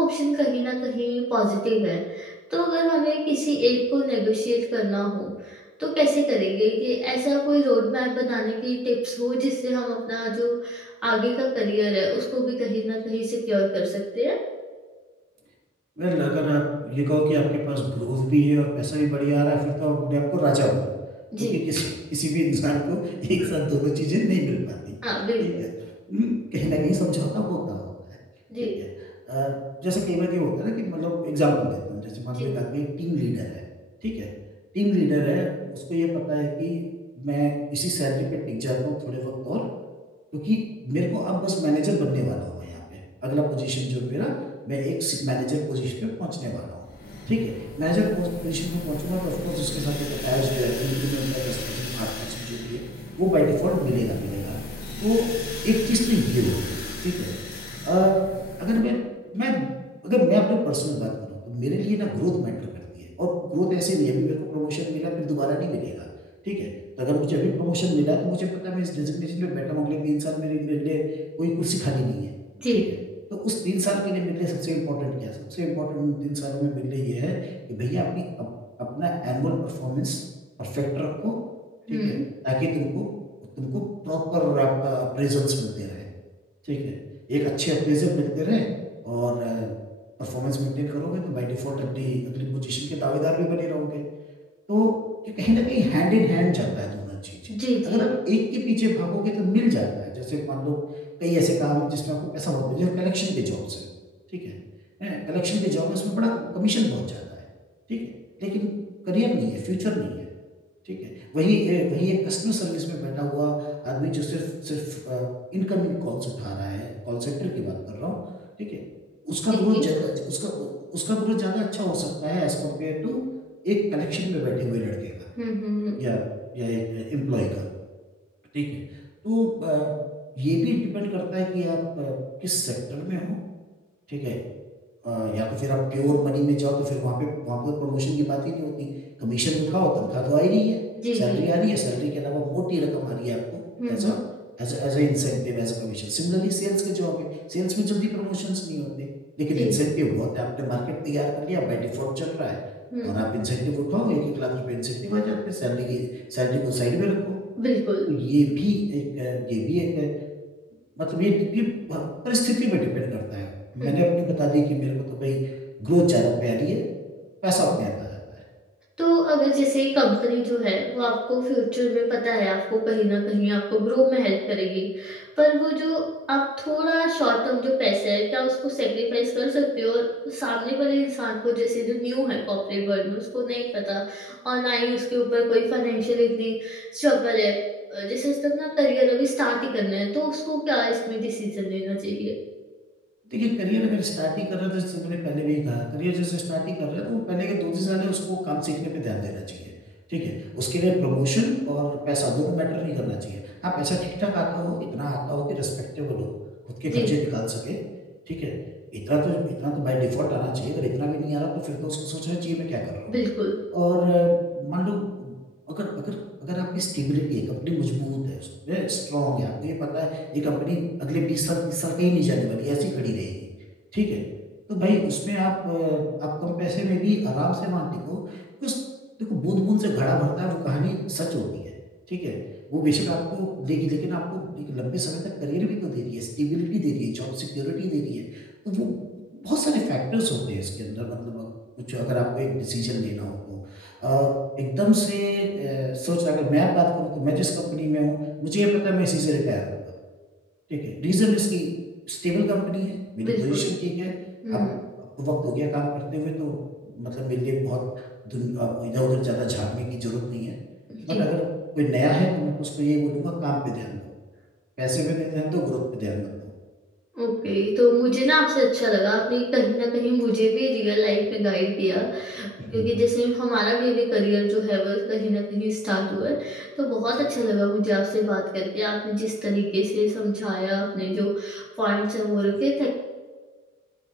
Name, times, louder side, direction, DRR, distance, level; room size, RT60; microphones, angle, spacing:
voice 1, 0.0-14.4 21.3-21.5 25.0-25.4 28.5-28.7 32.4-32.5 72.6-72.8 81.9-82.3 97.5-98.1 119.5-119.8 125.4-126.0 141.0-141.4 143.8-144.2 149.6-149.7 152.9-153.2 157.6-158.1 163.8-163.9 169.0-187.6 187.9-192.3 206.9-207.1 213.1-213.6 253.2-253.7 254.4-254.8 260.9-261.2 267.1-282.9, equal, 5° right, -7 dB, 1.9 m, -24 dB
voice 2, 16.0-20.9 21.4-25.0 25.4-25.7 26.1-27.9 28.6-28.9 29.3-33.6 34.0-34.3 34.7-36.8 37.2-39.6 40.4-44.3 44.7-46.8 47.3-52.8 53.2-54.5 55.0-55.3 55.6-57.5 57.8-58.2 58.6-59.0 59.3-59.7 60.0-62.7 62.9-66.1 66.4-66.7 67.0-72.3 72.7-72.8 73.3-78.5 78.9-80.2 80.6-81.3 81.9-82.1 82.4-83.0 83.6-86.0 86.7-86.9 87.3-88.6 89.0-89.7 90.2-94.0 94.7-94.9 95.4-97.3 97.8-100.8 101.2-103.9 104.4-104.5 105.0-107.3 107.9-108.0 108.4-108.7 109.0-110.2 110.9-115.3 115.5-118.1 118.7-118.8 119.2-123.2 123.6-125.2 126.0-126.2 126.5-127.6 128.5-128.8 129.2-129.9 130.4-133.3 134.1-134.3 135.0-138.9 139.2-140.8 141.1-144.1 144.6-149.1 149.4-152.5 153.0-157.4 158.1-160.1 161.0-166.8 167.4-168.2 193.3-199.7 200.1-205.7 205.9-206.3 206.8-207.8 208.3-208.5 208.9-213.1 213.7-215.3 215.7-223.5 223.9-224.2 224.7-228.8 229.3-231.5 232.1-232.3 232.7-239.0 239.3-241.5 241.9-244.3 244.6-249.8 250.7-251.7 252.1-254.1 254.5-254.6 255.2-256.6 256.8-257.8 258.2-260.5 261.0-261.5 261.7-264.0 264.8-266.5 272.6-272.8, equal, 45° right, -4 dB, 2.4 m, -25 dB
sound 1, 46.8-58.8, left 2 dB, 45° left, 1.3 m, -36 dB
14.0 x 6.8 x 2.5 m, 1.3 s
head